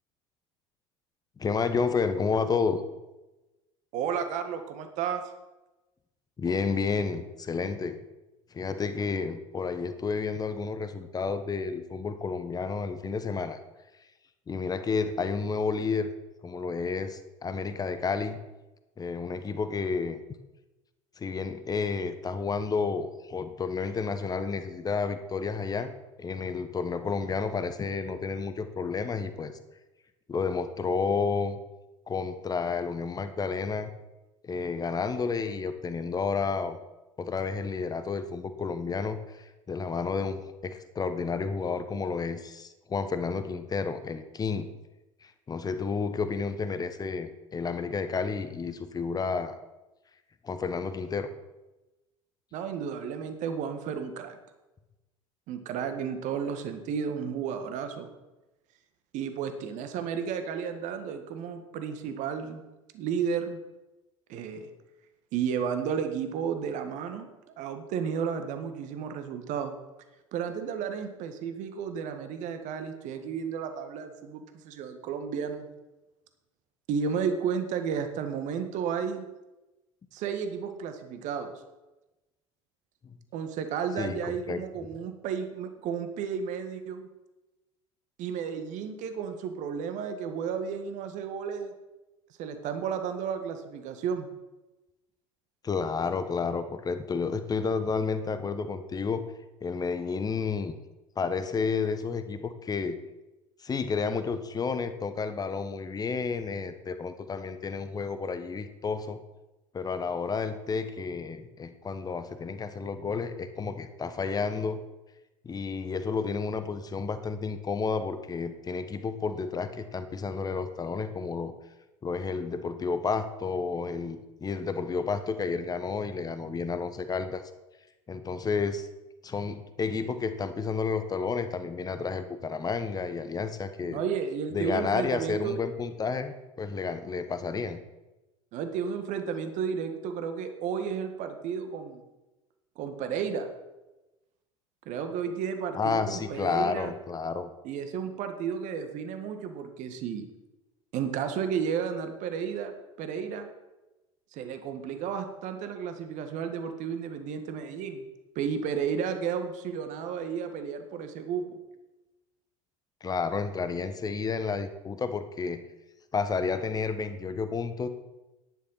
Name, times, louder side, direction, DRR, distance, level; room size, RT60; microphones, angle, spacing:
voice 1, 1.4-2.8 6.4-8.0 8.5-13.6 14.5-16.1 16.4-18.4 19.0-20.2 21.2-25.9 26.2-29.5 30.3-31.6 32.1-33.9 34.4-36.8 37.2-44.7 45.2-49.6 50.4-51.3 83.0-83.2 84.0-84.6 95.6-99.2 99.6-100.7 101.2-103.0 103.6-109.2 109.7-114.8 115.4-121.5 122.0-127.4 128.1-128.9 129.2-134.0 134.5-137.8 145.7-147.5 163.0-165.6 166.1-167.9, left 5 dB, 25° left, 10 dB, 1.2 m, -31 dB
voice 2, 3.9-5.2 52.5-54.4 55.5-58.1 59.1-62.6 62.9-63.6 64.3-64.7 65.3-67.3 67.6-69.7 70.3-75.7 76.9-79.3 80.1-81.5 83.3-87.1 88.2-91.7 92.4-94.3 133.9-135.6 138.5-142.0 142.7-143.5 144.8-146.9 147.6-150.2 150.9-152.7 153.0-153.5 154.3-158.0 158.3-161.6, right 7 dB, 50° right, 8 dB, 1.7 m, -32 dB
10.5 x 10.0 x 5.7 m, 1.0 s
figure-of-eight pair, 70°, 17 cm